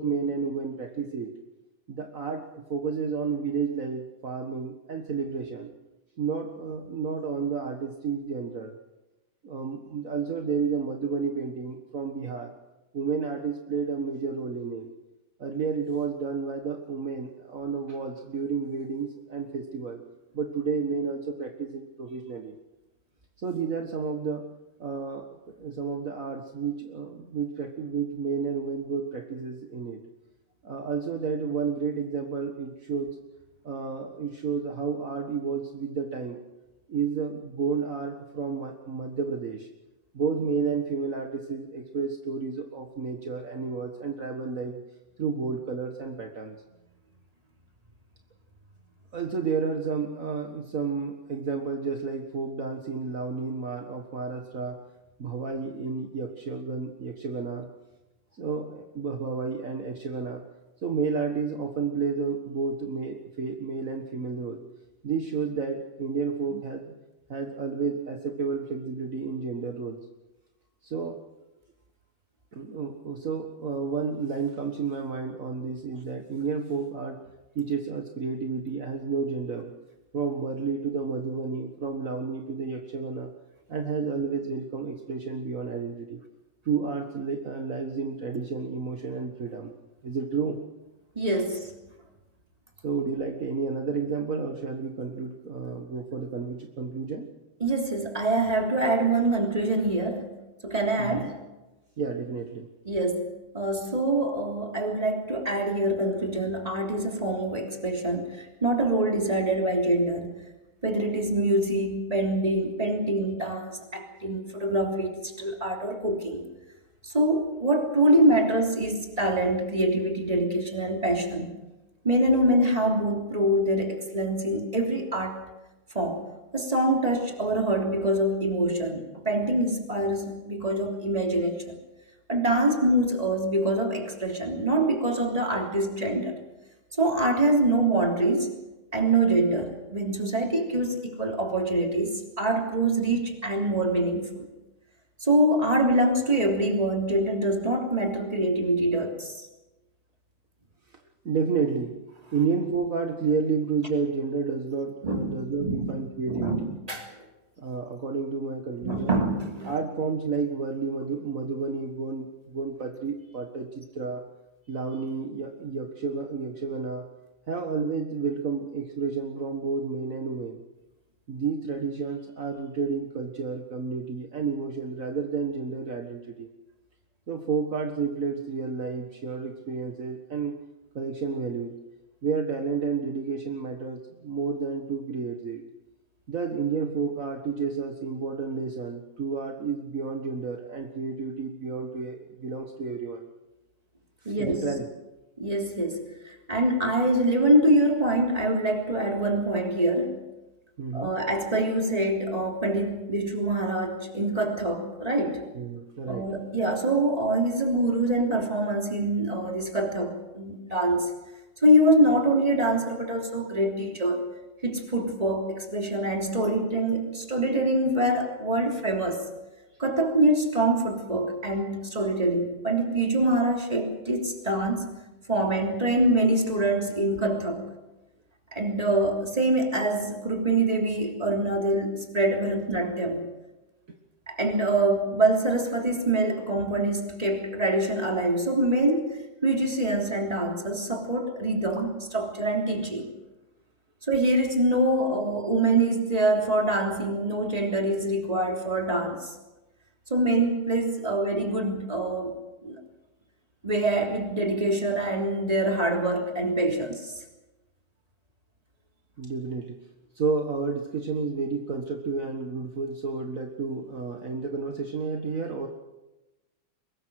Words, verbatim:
men and women practice it. The art focuses on village life, farming, and celebration, not uh, not on the artistic genre. Um, also, there is a Madhubani painting from Bihar. Women artists played a major role in it. Earlier, it was done by the women on the walls during weddings and festivals, but today men also practice it professionally. So these are some of the uh, some of the arts which uh, which practice which men and women both practices in it. Uh, also, that one great example it shows uh, it shows how art evolves with the time is uh, bone art from Ma- Madhya Pradesh. Both male and female artists express stories of nature, animals, and tribal life through bold colors and patterns. Also, there are some uh, some examples just like folk dance in Lavani in Mar- of Maharashtra, Bhavai in Yakshagan, Yakshagana, so Bhavai and Yakshagana. So male artists often play the both ma- fe- male and female roles. This shows that Indian folk has has always acceptable flexibility in gender roles. So Oh, So, uh, one line comes in my mind on this is that Indian folk art teaches us creativity has no gender, from Burli to the Madhubani, from Lavani to the Yakshagana, and has always welcomed expression beyond identity. True art li- uh, lives in tradition, emotion, and freedom. Is it true? Yes. So, would you like any another example, or shall we conclude? Uh, go for the conclu- conclusion? Yes, yes. I have to add one conclusion here. So can I Mhm. add? Yeah, definitely. Yes. Uh, so uh, I would like to add here conclusion. Art is a form of expression, not a role decided by gender. Whether it is music, painting, painting, dance, acting, photography, digital art, or cooking. So what truly matters is talent, creativity, dedication, and passion. Men and women have both proved their excellence in every art form. A song touched our heart because of emotion. A painting inspires because of imagination. A dance moves us because of expression, not because of the artist's gender. So art has no boundaries and no gender. When society gives equal opportunities, art grows rich and more meaningful. So art belongs to everyone. Gender does not matter. Creativity does. Definitely. Indian folk art clearly proves that gender does not uh, does not define creativity. Uh, according to my conclusion, art forms like Varli, Madhu, Madhubani, Gon, Gon Patri, Patachitra, Lavani, Ya- Yakshaga- Yakshagana have always welcomed expression from both men and women. These traditions are rooted in culture, community, and emotion rather than gender identity. So folk arts reflects real life, shared experiences, and collection values, where talent and dedication matters more than to create it. Thus, Indian folk art teaches us important lesson. True art is beyond gender, and creativity beyond to, belongs to everyone. Is it Yes, right? yes, yes. And I, relevant to your point, I would like to add one point here. Uh, Mm-hmm. As per you said, uh, Pandit Bishu Maharaj in Kathak, right? Mm-hmm. Right. Uh, yeah, so uh, he's a gurus and performance in uh, this Kathak dance. So he was not only a dancer but also a great teacher. His footwork, expression, and storytelling, storytelling were world famous. Kathak needs strong footwork and storytelling. Pandit Biju Maharaj shaped this dance form and trained many students in Kathak. And uh, same as Rukmini Devi Arunadel spread Bharatanatyam. And uh, Bal Saraswati's male accompanist kept tradition alive. So male musicians and dancers support rhythm, structure, and teaching. So here is no uh, woman is there for dancing, no gender is required for dance. So men plays a very good uh, way with dedication and their hard work and patience. Definitely. So our discussion is very constructive and beautiful. So I would like to uh, end the conversation here, here or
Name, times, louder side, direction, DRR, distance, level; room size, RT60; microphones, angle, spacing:
voice 1, 0.0-1.3 1.9-5.7 6.2-8.8 9.4-12.5 12.9-14.9 15.4-20.0 20.3-22.6 23.4-24.5 24.8-25.3 25.6-30.0 30.6-33.2 33.6-36.4 36.9-39.7 40.1-44.8 45.2-46.6 49.1-54.8 55.2-57.7 58.4-60.4 60.8-64.6 65.0-67.0 67.3-70.0 70.8-71.2 72.5-77.2 77.5-79.7 80.1-83.3 83.7-86.2 86.6-89.7 90.0-90.6 92.8-97.3 101.0-101.3 102.0-102.7 151.2-152.0 152.3-156.7 157.6-159.1 159.7-164.2 164.7-167.1 167.5-170.6 171.3-176.5 177.3-180.5 180.9-181.7 182.2-185.6 186.3-193.2 194.2-194.9 200.8-201.2 205.5-206.3 259.2-259.8 260.1-265.7, right 5 dB, 40° right, 3 dB, 1.1 m, -31 dB
voice 2, 91.1-91.7 97.6-100.3 100.6-101.4 102.8-110.4 110.8-116.4 117.0-121.5 122.0-125.4 125.9-131.8 132.3-136.4 137.0-138.5 138.9-144.5 145.3-149.3 155.0-157.1 158.8-159.7 194.2-194.7 195.4-200.2 200.9-205.4 206.1-211.1 211.6-214.3 214.6-219.2 219.8-224.9 225.3-227.7 228.5-233.3 234.3-243.1 244.1-249.3 250.1-252.4 252.6-252.8 253.6-257.1, right 1 dB, 10° right, 3 dB, 2.9 m, -25 dB
24.0 x 21.5 x 6.4 m, 1.0 s
omnidirectional pair, 3.8 m